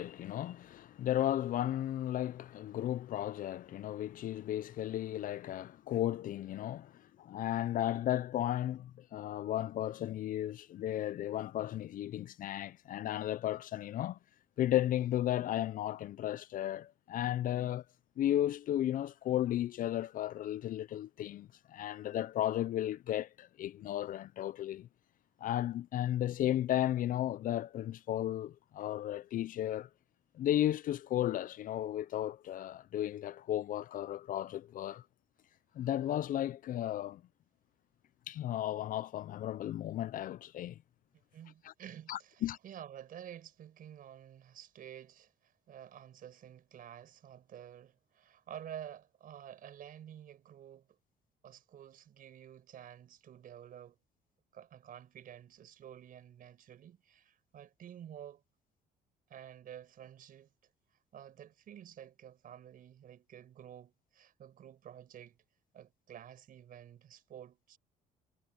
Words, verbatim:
you know there was one like group project, you know which is basically like a code thing, you know and at that point, uh, one person is there the one person is eating snacks and another person, you know pretending to that I am not interested. And uh, we used to, you know scold each other for little little things, and that project will get ignored and totally. And and the same time, you know that principal or a teacher, they used to scold us, you know without uh, doing that homework or a project work. That was like uh, uh, one of a memorable moment, I would say. Yeah, whether it's speaking on stage, uh, answers in class, or the or uh, uh, a landing a group, or schools give you chance to develop co- uh, confidence slowly and naturally. Uh, teamwork and uh, friendship uh, that feels like a family, like a group, a group project, a class event, sports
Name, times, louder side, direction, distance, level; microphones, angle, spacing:
voice 1, 0.0-14.2 14.6-17.8 18.2-24.9 25.4-29.9 30.4-35.0 35.8-37.2 38.3-40.7 42.1-42.6, left 12 dB, 55° left, 0.5 m, -34 dB
voice 2, 41.3-50.9 51.4-54.0 54.5-58.4 59.3-60.5 61.1-65.4 65.7-67.8, right 10 dB, 55° right, 5.2 m, -51 dB
cardioid pair, 110°, 17 cm